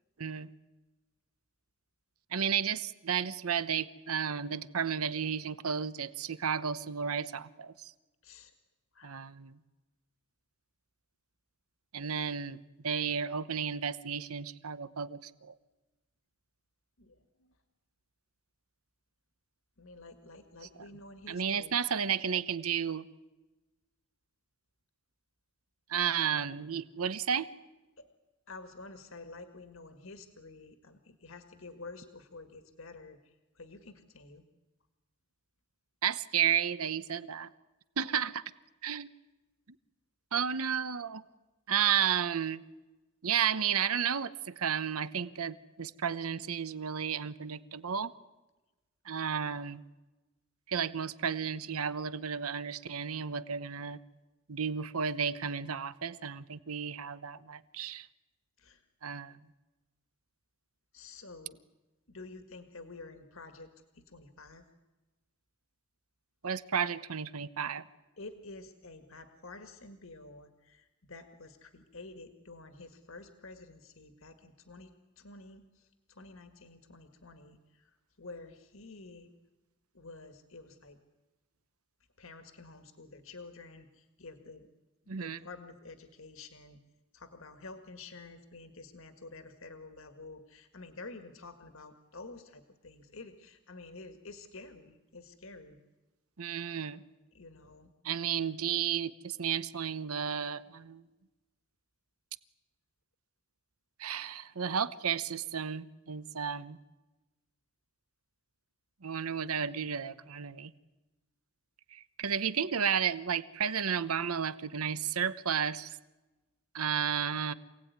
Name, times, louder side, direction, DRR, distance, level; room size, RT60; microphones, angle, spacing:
voice 1, 0.2-0.5 2.3-7.9 9.0-9.6 11.9-12.6 12.8-15.5 21.3-23.1 25.9-27.5 36.0-37.5 38.0-38.4 38.8-39.1 40.3-41.2 41.7-42.6 43.2-48.1 49.0-49.8 50.7-54.0 54.5-58.1 59.0-59.4 66.4-67.8 85.1-85.4 96.4-97.0 98.0-101.0 104.0-106.8 109.0-110.7 111.9-116.0 116.7-117.5, right 7 dB, 90° right, 15 dB, 0.9 m, -32 dB
voice 2, 8.9-9.3 12.0-12.2 17.0-17.5 19.8-21.8 28.0-28.1 28.5-34.4 58.6-58.8 60.9-61.6 62.1-64.6 68.2-79.3 79.9-81.0 82.2-84.7 85.0-86.8 87.1-95.8 97.3-97.9 112.2-112.3, left 3 dB, 70° left, 8 dB, 1.8 m, -50 dB
27.0 x 18.0 x 9.5 m, 1.1 s
head